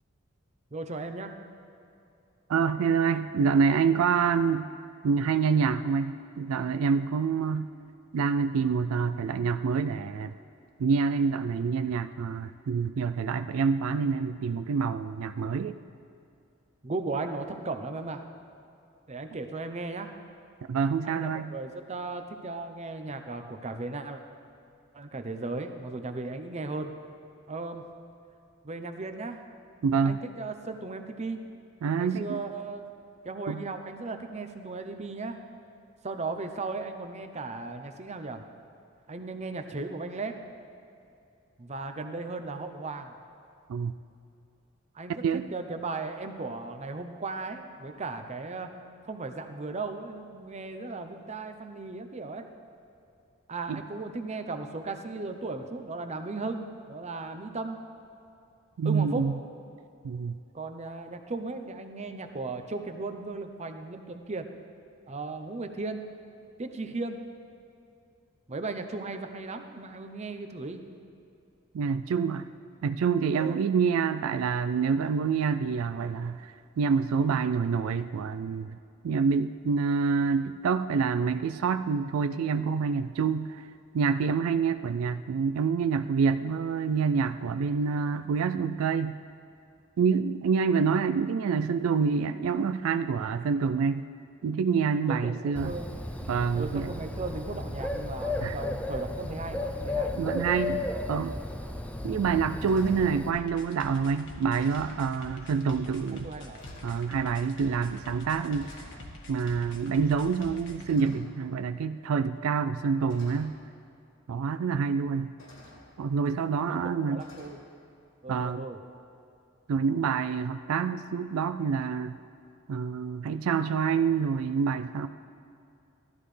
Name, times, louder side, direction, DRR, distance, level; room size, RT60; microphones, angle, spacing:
voice 1, 0.7-1.3 16.8-18.3 19.1-20.1 21.0-24.2 24.9-26.9 27.5-27.9 28.6-29.4 30.0-31.4 32.0-32.8 33.2-35.4 36.0-38.4 39.1-40.3 41.6-43.1 44.9-48.7 49.0-52.5 53.5-57.8 58.8-59.2 60.5-64.5 65.1-66.0 66.6-67.2 68.5-70.8 73.3-73.6 95.1-96.0 96.6-100.2 106.2-106.6 116.7-116.8 117.1-117.6 118.2-118.8, right 3 dB, 30° right, 7 dB, 0.7 m, -36 dB
voice 2, 2.5-4.7 5.0-7.7 8.1-10.4 10.8-15.8 20.7-21.5 29.8-30.2 31.8-32.4 33.5-33.6 43.7-43.9 45.1-45.5 53.7-53.8 58.8-59.4 60.0-60.4 71.7-72.5 72.8-78.8 79.0-83.7 83.9-89.1 90.0-94.1 94.4-95.8 96.3-96.9 98.4-98.6 100.1-101.3 102.0-106.3 106.8-108.7 109.3-113.5 114.3-115.3 116.0-117.2 118.3-118.6 119.7-122.2 122.7-125.1, right 6 dB, 80° right, 11 dB, 0.4 m, -27 dB
Bird, 95.6-103.3, left 2 dB, 5° left, 0.5 m, -34 dB
sound 1, 101.6-101.7 102.2-102.4 102.7-103.1 104.0-104.1 104.4-105.1 106.0-106.2 106.6-107.1 108.0-108.2 108.6-109.1 110.8-111.5 112.5-112.6 113.1-113.6 114.7-114.8 115.4-115.9 117.2-117.5, left 1 dB, 75° left, 2.6 m, -51 dB
sound 2, 103.3-110.9, left 1 dB, 60° left, 1.6 m, -45 dB
15.5 x 12.5 x 3.3 m, 2.6 s
head